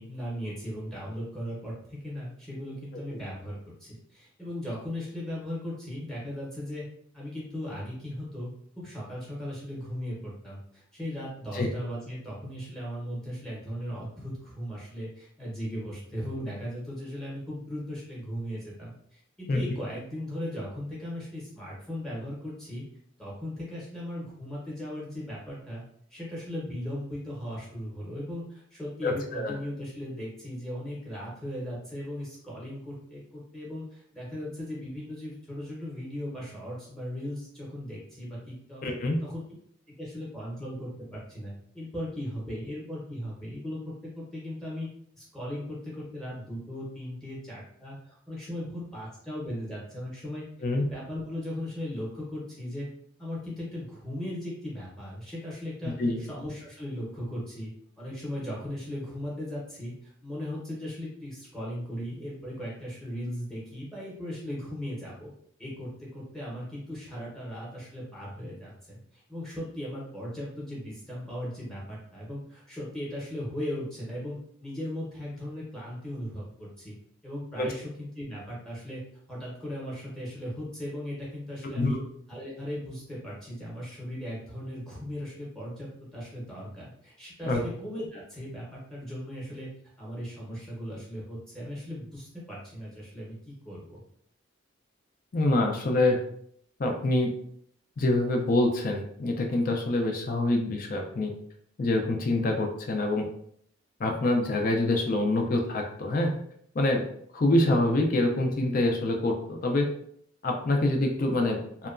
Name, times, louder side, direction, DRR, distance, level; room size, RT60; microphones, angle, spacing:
voice 1, 0.0-6.8 7.1-8.5 8.8-22.8 23.2-25.8 26.1-38.8 39.2-39.4 40.0-43.8 44.2-44.9 45.1-50.4 50.8-52.9 53.2-57.7 58.0-65.3 65.6-76.9 77.2-79.0 79.3-82.0 82.3-89.7 90.0-94.0, equal, ahead, -5 dB, 0.8 m, -37 dB
voice 2, 29.0-29.5 38.8-39.2 50.6-50.9 55.8-56.2 77.6-77.7 81.8-82.0 87.4-87.6 95.3-96.2 96.8-97.3 98.0-101.3 101.8-103.3 104.0-106.3 106.7-107.1 107.3-109.9 110.4-111.9, left 2 dB, 40° left, 2 dB, 0.4 m, -26 dB
2.8 x 2.2 x 2.4 m, 0.67 s
head